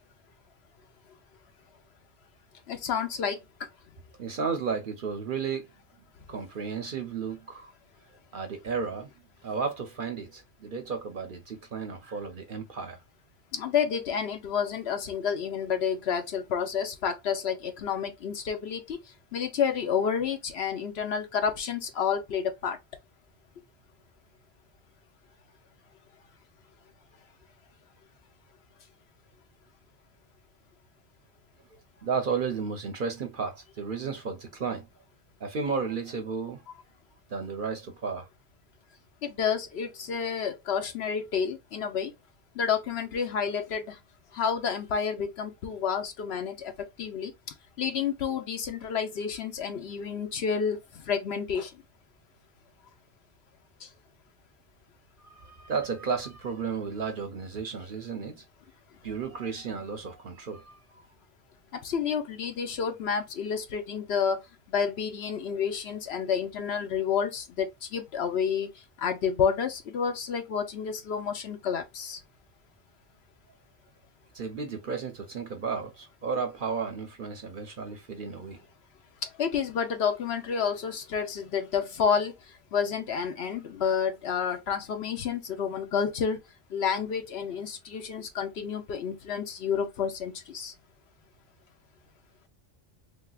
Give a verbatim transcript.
It sounds like It sounds like it was really comprehensive look at the era. I'll have to find it. Did they talk about the decline and fall of the empire? they did, and it wasn't a single event but a gradual process. Factors like economic instability, military overreach, and internal corruptions all played a part. That's always the most interesting part, the reasons for decline. I feel more relatable than the rise to power. It does. It's a cautionary tale in a way. The documentary highlighted how the empire became too vast to manage effectively, leading to decentralizations and eventual fragmentation. That's a classic problem with large organizations, isn't it? Bureaucracy and loss of control. Absolutely, they showed maps illustrating the barbarian invasions and the internal revolts that chipped away at their borders. It was like watching a slow motion collapse. It's a bit depressing to think about, all that power and influence eventually fading away. It is, but the documentary also stressed that the fall wasn't an end, but uh, transformations, Roman culture, language, and institutions continue to influence Europe for centuries.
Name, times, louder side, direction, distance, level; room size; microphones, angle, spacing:
voice 1, 2.7-3.7 13.5-19.0 19.3-22.8 39.2-42.1 42.6-44.0 44.3-47.3 47.8-51.7 53.8-53.9 61.8-68.7 69.0-72.2 79.2-82.3 82.7-86.4 86.7-90.7, left 7 dB, 65° left, 0.8 m, -30 dB
voice 2, 4.2-5.7 6.3-7.7 8.3-9.1 9.4-13.0 32.0-34.9 35.4-36.6 37.3-38.3 55.2-58.4 59.0-60.8 74.3-78.6, right 5 dB, 55° right, 0.7 m, -33 dB
3.3 x 2.8 x 2.3 m
omnidirectional pair, 1.3 m